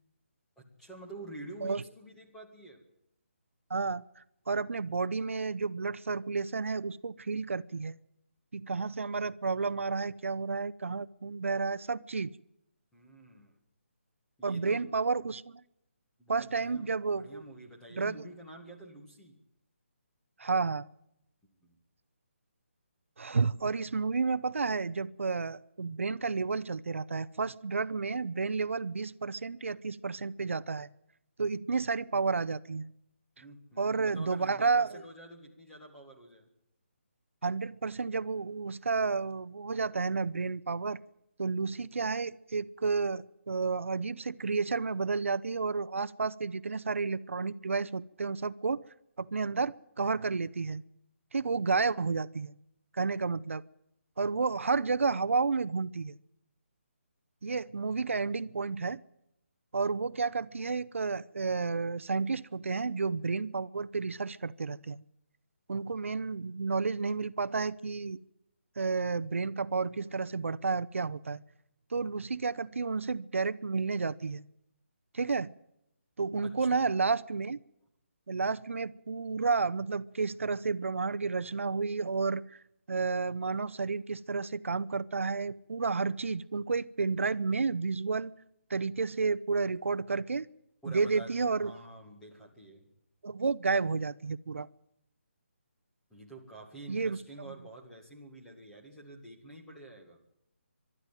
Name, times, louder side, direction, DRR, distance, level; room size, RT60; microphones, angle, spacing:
voice 1, 0.6-2.8 12.9-13.6 14.4-14.9 16.2-16.9 17.2-19.4 21.6-21.8 33.4-36.5 76.4-76.9 90.8-92.9 96.1-100.2, right 1 dB, 5° left, -2 dB, 2.0 m, -48 dB
voice 2, 3.7-8.0 8.5-12.3 14.4-15.6 16.3-17.4 18.0-18.1 20.4-20.9 23.2-30.9 31.4-32.9 33.4-33.5 33.8-34.9 37.4-41.0 41.4-48.8 49.2-50.8 51.3-52.5 52.9-53.6 54.2-56.1 57.4-59.0 59.7-65.0 65.7-68.2 68.8-71.4 71.9-74.4 75.1-75.5 76.2-77.6 78.3-82.4 82.9-88.3 88.7-90.5 90.9-91.7 93.2-94.7 96.9-97.2, right 4 dB, 80° right, 16 dB, 0.7 m, -31 dB
23.5 x 12.0 x 9.1 m, 0.80 s
hypercardioid pair, 175°, 7 cm